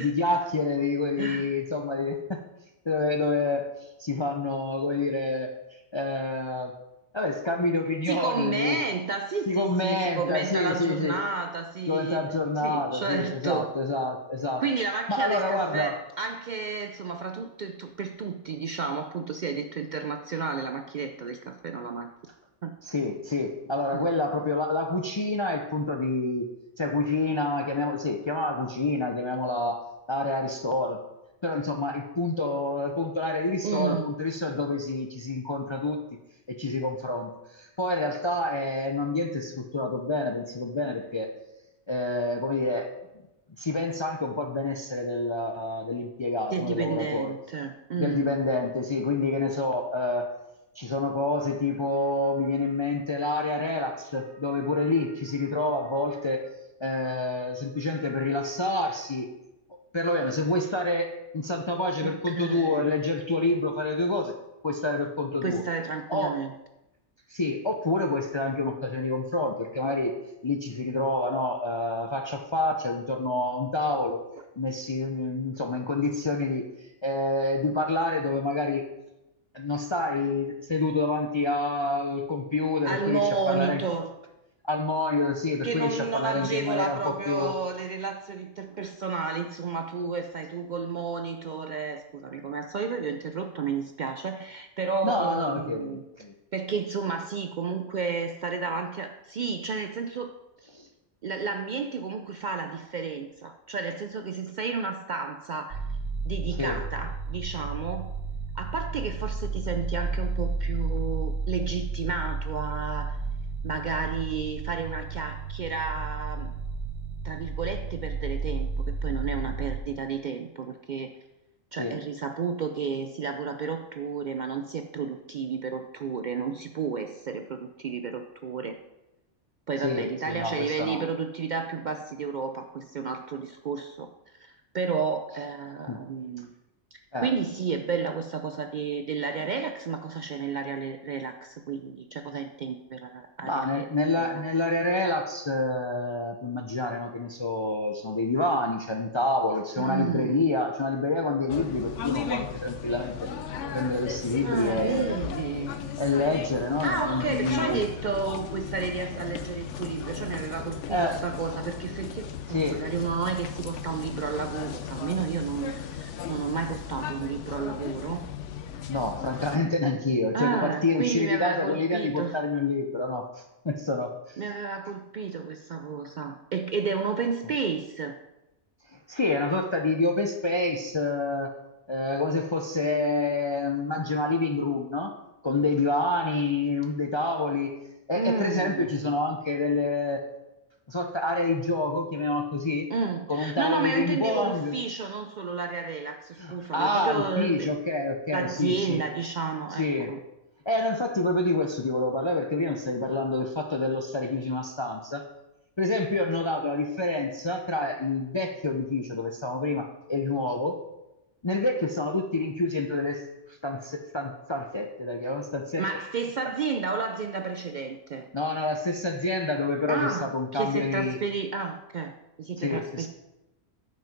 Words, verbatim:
di chiacchiere, di quelli, insomma, di, dove, dove si fanno, come dire, eh, vabbè, scambi di opinioni. Si commenta, sì, si, sì, commenta, si commenta sì, la sì, giornata, sì. Si commenta la giornata, sì, certo. Esatto, esatto, esatto. Quindi la macchina del allora, caffè, guarda, anche, insomma, fra tutte, per tutti, diciamo, appunto, sì, hai detto internazionale, la macchinetta del caffè, non la macchina. Sì, sì, allora quella proprio, la, la cucina è il punto di, cioè cucina, chiamiamola, sì, chiamiamola cucina, chiamiamola area ristoro. Però insomma il punto, il punto l'area di ristoro, mm. il punto di ristoro è dove si, ci si incontra tutti e ci si confronta. Poi in realtà è un ambiente strutturato bene, pensato bene, perché eh, come dire, si pensa anche un po' al benessere del, dell'impiegato, del dipendente. Mm. Del dipendente, sì, quindi che ne so, eh, ci sono cose tipo, mi viene in mente l'area relax, dove pure lì ci si ritrova a volte eh, semplicemente per rilassarsi. Perlomeno se vuoi stare in santa pace per conto tuo, leggere il tuo libro, fare le tue cose, puoi stare per conto tuo. Puoi stare tranquillamente. Oh, sì, oppure può essere anche un'occasione di confronto, perché magari lì ci si ritrova, no, uh, faccia a faccia, intorno a un tavolo, messi insomma in condizioni di, eh, di parlare, dove magari non stai seduto davanti al computer, al monitor. Al monitor, sì, per che non, non agevola proprio le relazioni interpersonali, insomma tu e stai tu col monitor, eh, scusami come al solito vi ho interrotto, mi dispiace, però no, no, okay. Perché insomma sì, comunque stare davanti a, sì, cioè nel senso l'ambiente comunque fa la differenza, cioè nel senso che se sei in una stanza dedicata, sì, diciamo, a parte che forse ti senti anche un po' più legittimato a magari fare una chiacchiera, tra virgolette, perdere tempo, che poi non è una perdita di tempo, perché cioè, sì, è risaputo che si lavora per otto ore, ma non si è produttivi per otto ore, non si può essere produttivi per otto ore. Poi sì, vabbè, l'Italia sì, no, c'ha i livelli di produttività più bassi d'Europa, questo è un altro discorso, però ehm, eh. quindi sì, è bella questa cosa de, dell'area relax, ma cosa c'è nell'area relax quindi? Cioè cosa intendi per area ah, relax? Nella, nell'area relax, eh, puoi immaginare, no, che ne so, sono dei divani, c'è un tavolo, c'è una mm. libreria, c'è una libreria con dei libri per cui uno può tranquillamente prendere questi libri ah, e, e leggere, no? Ah ok, perché hai detto puoi stare lì a leggere il tuo libro, cioè mi aveva colpito eh. questa cosa, perché effettivamente sì, magari uno non è che si porta un libro al lavoro, almeno io non... non ho mai portato un libro al lavoro. No, francamente neanch'io, cioè ah, partire, uscire di casa con l'idea di portarmi un libro, no, questo no. Mi aveva colpito questa cosa. E, ed è un open space? Sì, è una sorta di, di open space, eh, come se fosse, immagina una living room, no? Con dei divani, dei tavoli, e, mm. e per esempio ci sono anche delle... sorta area di gioco, chiamiamola così, mm. con un tavolo. No, no, ma io intendevo l'ufficio, non solo l'area relax, scusa. Ah, l'ufficio, ok, ok. L'azienda, sì, diciamo. Sì. Ecco. Eh, infatti proprio di questo ti volevo parlare, perché prima stavi parlando del fatto dello stare chiusi in una stanza. Per esempio io ho notato la differenza tra il vecchio edificio dove stavamo prima e il nuovo. Nel vecchio stavano tutti rinchiusi entro delle stanze, stan, stanzette, da chiamano stanzette. Ma stessa azienda o l'azienda precedente? No, no, la stessa azienda dove però ah, c'è stato un cambio che si è trasferito. Di... Ah, ok. Vi siete sì, trasferiti.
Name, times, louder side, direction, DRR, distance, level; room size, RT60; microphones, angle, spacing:
voice 1, 0.0-2.4 2.9-3.7 4.0-5.5 5.9-6.7 7.1-8.8 9.5-11.2 11.9-14.7 15.1-16.0 22.8-26.5 26.8-29.8 30.1-31.0 31.4-36.0 36.5-41.3 41.9-42.9 43.6-47.3 48.0-50.3 50.8-56.5 56.8-59.3 59.9-64.3 64.6-65.6 66.1-66.3 67.3-70.1 70.4-74.2 74.6-76.7 77.0-78.8 79.5-83.8 84.6-87.5 95.0-96.3 100.7-100.9 106.6-106.8 121.8-122.0 129.8-131.0 135.9-136.0 137.1-137.3 143.4-153.3 153.7-155.2 156.0-157.8 160.9-161.2 162.5-162.8 168.9-173.2 173.6-174.4 177.4-177.5 179.1-181.5 181.9-185.1 185.4-187.7 188.1-190.2 190.9-192.9 193.3-194.7 196.4-199.0 199.8-200.1 200.7-205.3 205.8-210.8 211.4-213.2 213.6-215.8 216.4-216.5 218.3-221.2 222.6-223.1, left 2 dB, 35° left, 4 dB, 0.4 m, -27 dB
voice 2, 1.2-1.5 8.1-12.2 12.6-13.8 14.6-22.1 22.6-22.7 23.9-24.1 33.6-34.1 46.5-48.4 62.0-62.9 65.4-66.5 82.8-84.1 85.6-96.0 96.5-100.3 101.2-105.8 106.3-108.1 108.5-113.2 113.6-116.5 117.2-121.1 121.7-128.8 129.7-134.1 134.4-136.5 136.9-143.9 144.2-144.4 149.8-150.5 154.4-155.8 156.8-168.2 170.3-172.4 174.4-178.2 188.1-188.9 192.9-197.7 198.3-200.2 215.8-218.3 219.9-223.1, right 5 dB, 60° right, 7 dB, 0.5 m, -31 dB
sound 1, 105.7-119.8, right 4 dB, 75° right, 1.4 m, -32 dB
sound 2, 151.5-169.6, left 8 dB, 80° left, 0.9 m, -36 dB
9.2 x 5.4 x 5.1 m, 0.95 s
omnidirectional pair, 1.2 m